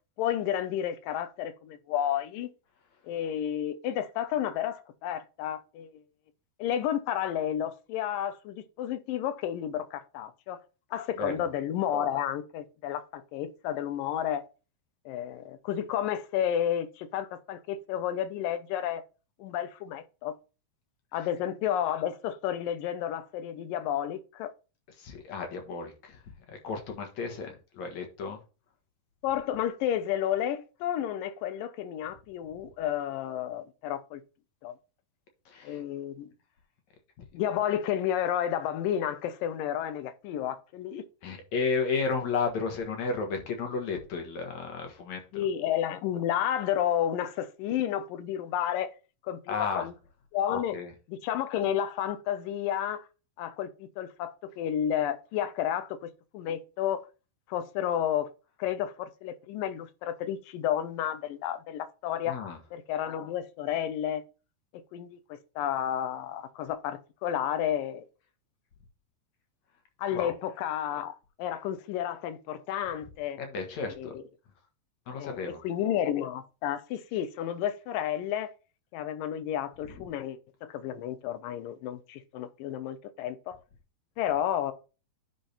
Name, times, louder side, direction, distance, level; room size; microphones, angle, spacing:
voice 1, 0.2-2.5 3.0-5.9 6.6-10.6 10.9-14.4 15.1-19.0 19.4-20.4 21.1-24.5 27.4-27.5 29.2-34.2 34.6-34.7 35.6-36.3 37.3-41.0 45.3-48.9 49.2-49.9 50.3-50.8 51.1-53.1 53.4-57.1 57.5-58.3 58.6-62.4 62.7-64.2 64.7-68.1 70.0-71.1 71.4-73.4 73.9-74.2 75.2-78.5 78.9-83.6 84.2-84.7, left 10 dB, 75° left, 2.3 m, -31 dB
voice 2, 11.2-11.5 25.0-26.2 26.5-28.4 35.5-35.8 41.2-45.4 49.5-49.9 50.5-50.9 62.3-62.6 70.1-70.3 73.4-74.1 75.1-75.6, left 4 dB, 55° left, 2.6 m, -33 dB
10.5 x 3.8 x 4.2 m
omnidirectional pair, 4.3 m